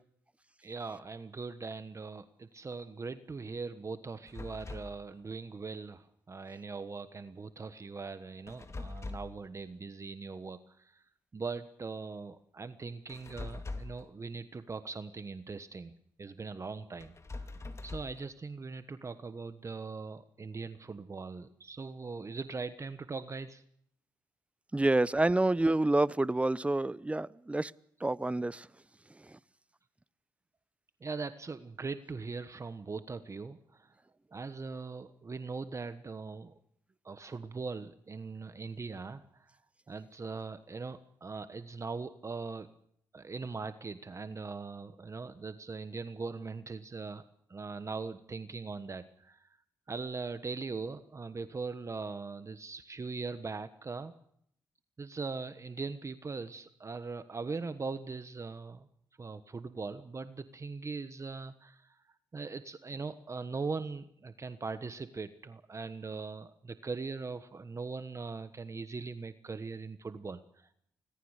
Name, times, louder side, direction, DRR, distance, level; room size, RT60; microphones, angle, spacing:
voice 1, 0.6-11.0 11.3-15.9 16.2-17.5 17.8-23.6 31.0-33.9 34.3-36.5 37.0-39.5 39.9-42.7 43.1-47.2 47.5-49.5 49.9-54.1 55.0-58.9 59.2-61.9 62.3-70.7, right 4 dB, 35° right, 11 dB, 1.3 m, -40 dB
sound 1, 4.3-5.0 8.5-9.4 13.1-14.1 17.0-18.2, left 3 dB, 35° left, 2.6 m, -42 dB
voice 2, 24.7-27.7 28.0-28.7 29.3-29.4, right 2 dB, 15° right, 19 dB, 0.8 m, -28 dB
25.0 x 18.5 x 6.6 m, 0.71 s
supercardioid pair, 65°, 9 cm